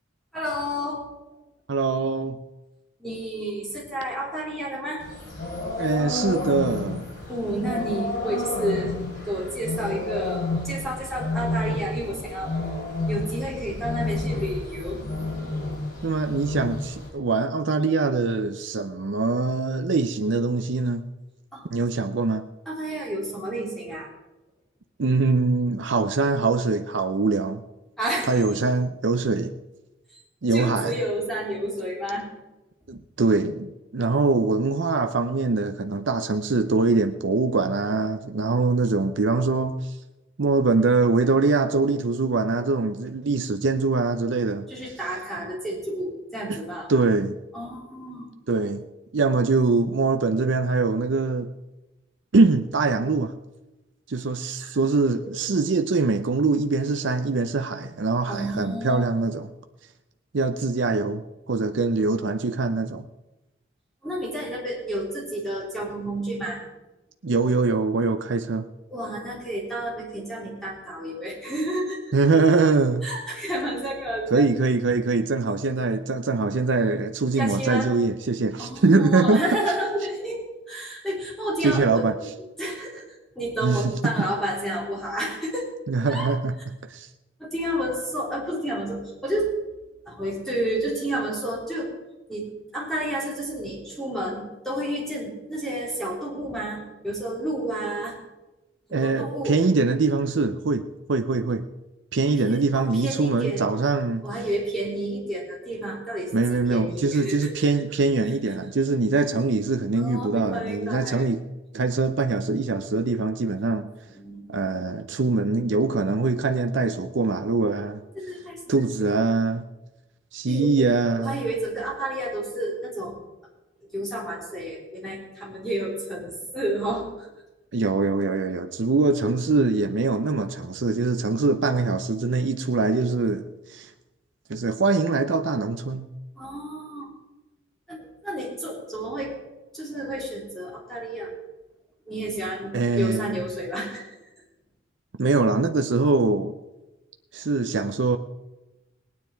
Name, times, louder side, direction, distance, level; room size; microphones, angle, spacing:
voice 1, 0.3-1.0 3.0-5.0 7.3-8.9 9.2-12.5 13.1-15.0 21.5-21.6 22.7-24.1 28.0-28.3 30.5-32.2 44.7-46.9 47.5-48.3 54.6-54.7 55.2-55.3 58.3-59.0 64.0-66.6 68.9-72.0 73.0-74.4 77.4-77.9 78.6-80.4 80.7-82.0 82.6-83.0 83.4-85.6 86.1-86.3 87.4-89.5 90.1-91.9 92.3-92.5 92.7-98.2 98.9-99.6 102.5-103.6 104.2-107.7 109.9-111.3 114.1-114.6 118.2-118.6 120.5-120.8 121.2-123.1 123.9-127.3 136.4-137.1 137.9-139.3 139.7-141.3 142.1-144.1, right 1 dB, ahead, 3.8 m, -30 dB
voice 2, 1.7-2.4 5.8-7.1 16.0-21.0 21.7-22.4 25.0-27.6 28.3-29.5 30.4-31.0 32.9-39.8 40.4-44.7 46.5-46.6 46.9-47.4 48.5-48.8 49.1-51.5 52.3-53.3 54.1-59.5 60.3-63.0 67.2-68.7 72.1-73.1 74.3-79.4 81.6-82.2 83.6-84.3 85.9-86.5 86.9-87.1 98.9-101.6 102.1-104.3 106.3-111.4 111.7-113.9 114.5-118.0 118.7-119.7 120.3-121.4 127.7-133.9 134.5-136.1 142.7-143.4 145.2-146.5 147.3-148.2, right 3 dB, 75° right, 0.6 m, -23 dB
sound 1, 5.0-17.1, left 2 dB, 45° left, 5.7 m, -30 dB
18.5 x 9.5 x 4.5 m
head